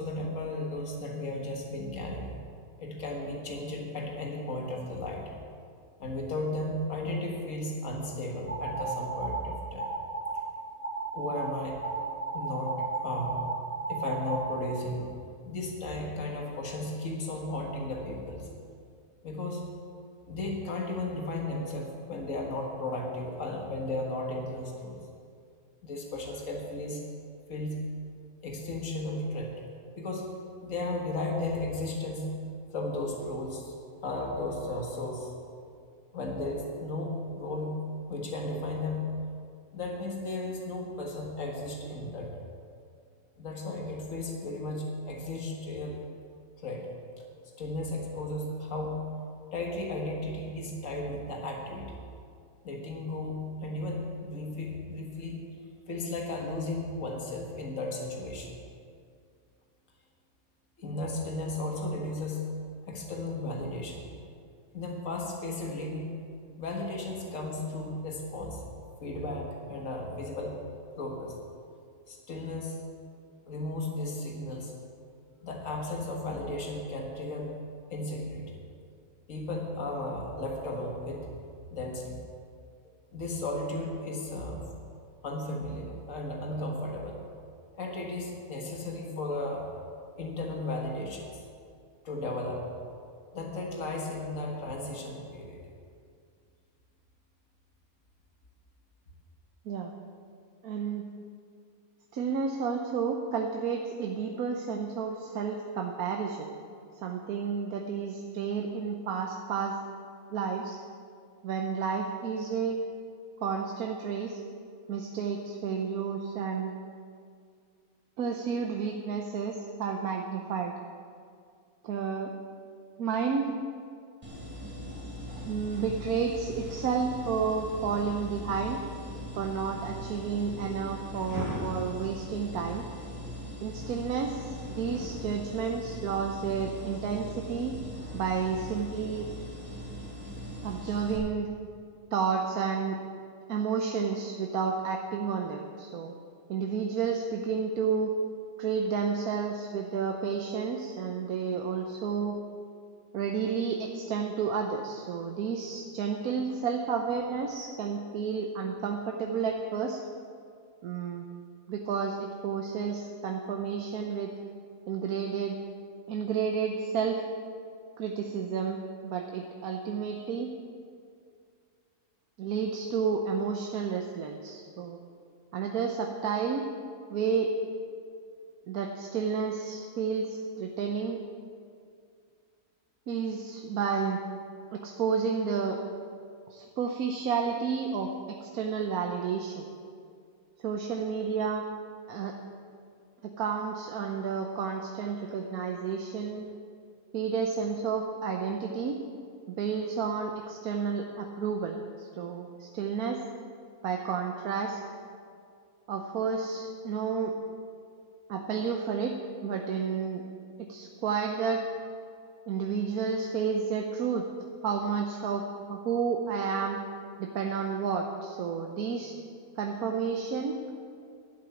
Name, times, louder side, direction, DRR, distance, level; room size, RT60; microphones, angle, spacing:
voice 1, 0.0-2.3 2.8-5.3 6.0-9.9 11.1-11.8 12.3-13.5 13.9-15.1 15.5-18.5 19.2-19.6 20.3-25.0 25.8-27.0 27.5-27.8 28.4-29.5 30.0-30.3 30.6-32.3 32.7-33.8 34.0-35.3 36.1-37.8 38.1-39.1 39.7-42.4 43.4-46.0 46.6-46.9 47.6-49.0 49.5-52.0 52.6-55.4 55.9-58.6 60.8-62.5 62.8-64.1 64.7-66.1 66.6-68.6 69.0-70.6 71.0-71.4 72.1-72.8 73.5-74.7 75.4-77.5 77.9-78.6 79.3-81.3 81.7-82.2 83.1-84.7 85.2-87.2 87.7-89.7 90.2-91.4 92.0-92.6 93.3-95.6, left 2 dB, 60° left, 0 dB, 2.0 m, -35 dB
sound 1, 8.5-9.4 9.8-10.5 10.8-11.5 11.8-14.5, right 3 dB, 25° left, 1.2 m, -33 dB
voice 2, 100.6-101.1 102.1-106.5 107.0-109.8 110.3-110.8 111.4-112.8 113.4-114.4 114.9-116.7 118.2-120.7 121.8-122.3 123.0-123.5 125.4-128.8 129.4-132.8 133.6-134.5 134.7-137.7 138.1-139.3 140.6-141.5 142.1-143.0 143.5-146.1 146.5-148.1 148.6-152.4 153.1-160.0 160.8-161.2 161.7-162.2 162.4-164.3 164.9-165.6 166.1-167.2 168.0-168.8 169.0-170.5 172.4-175.0 175.5-176.6 177.1-177.5 178.7-181.2 183.1-184.2 184.7-185.8 186.5-189.7 190.6-191.6 192.1-192.3 193.2-196.5 197.1-199.0 199.5-203.2 203.8-204.8 205.9-207.3 208.3-209.2 209.4-210.2 210.6-211.6 212.5-214.3 214.6-215.4 215.7-216.8 217.2-219.1 219.6-220.8, right 6 dB, 80° right, 2 dB, 1.3 m, -31 dB
sound 2, 124.2-141.2, left 1 dB, 20° right, 3.5 m, -40 dB
12.0 x 7.8 x 8.4 m, 2.2 s
omnidirectional pair, 1.6 m